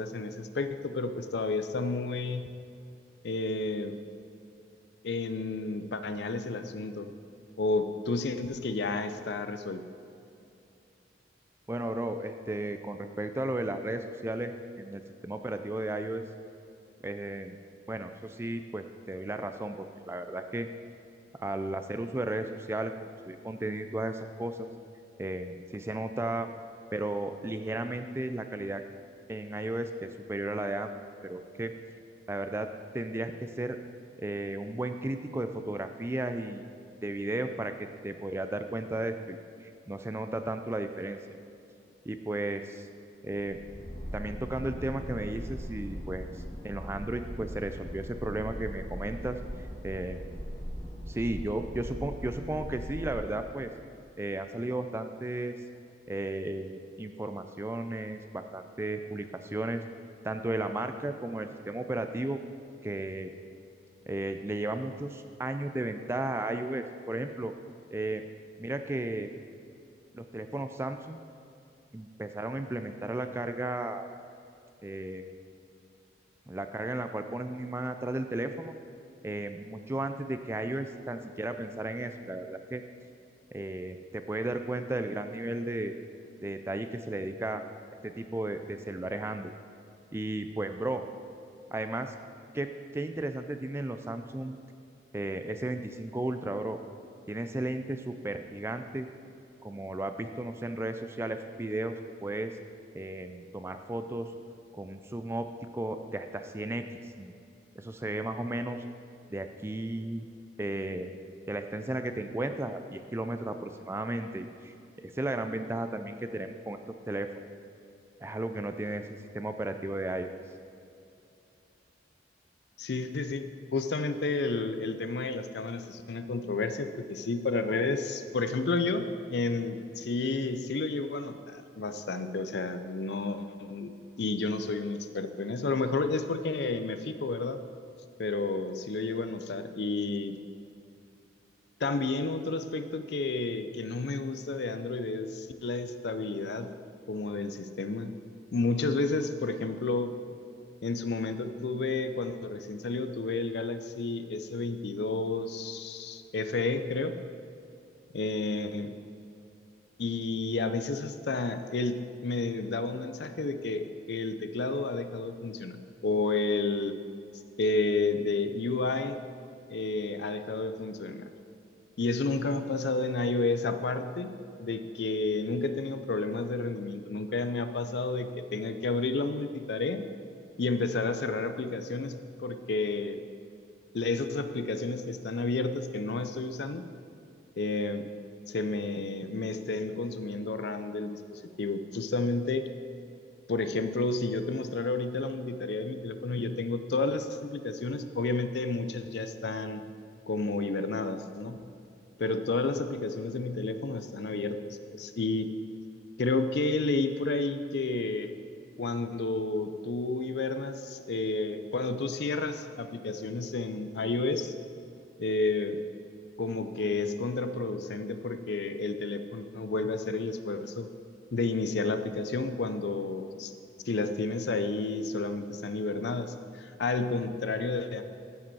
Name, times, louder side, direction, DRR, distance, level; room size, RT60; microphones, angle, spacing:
voice 1, 0.0-2.6 3.2-4.0 5.0-7.1 7.6-9.8 122.8-137.6 138.2-140.4 141.8-146.7 147.1-148.2 148.5-150.1 150.8-157.1 158.1-158.9 160.0-165.8 166.0-166.9 167.6-169.2 169.7-171.3 172.0-174.3 174.6-180.0 180.6-183.2 183.9-186.8 187.6-188.1 188.5-192.7 193.5-199.8 200.3-201.6 202.2-205.6 206.2-208.3 208.8-214.5 215.2-215.8 216.4-220.9 221.3-223.5 223.9-228.0, left 3 dB, 65° left, 10 dB, 0.5 m, -31 dB
voice 2, 11.7-16.2 17.0-17.6 17.9-20.7 21.3-24.7 25.2-26.5 26.9-28.8 29.3-30.9 31.2-31.7 32.3-32.7 32.9-33.8 34.2-36.6 37.0-37.7 38.0-41.4 42.1-42.9 43.2-43.6 44.1-50.3 51.1-53.7 54.2-55.6 56.1-59.8 60.2-62.4 62.8-63.3 64.1-67.5 67.9-68.2 68.6-69.3 70.1-71.2 71.9-74.1 74.8-75.2 76.5-78.7 79.2-82.8 83.5-85.9 86.4-87.6 88.0-89.5 90.1-91.0 91.7-92.1 92.5-94.6 95.1-96.8 97.3-99.1 99.6-101.9 102.2-102.5 102.9-104.3 104.7-105.5 105.7-106.8 107.2-107.3 107.8-108.8 109.3-110.3 110.6-111.1 111.5-114.7 115.0-116.8 117.1-117.5 118.2-120.3, right 1 dB, 15° right, 8 dB, 0.3 m, -34 dB
sound 1, 43.2-53.2, equal, 35° left, 1.5 m, -40 dB
14.0 x 5.0 x 4.7 m, 2.7 s
head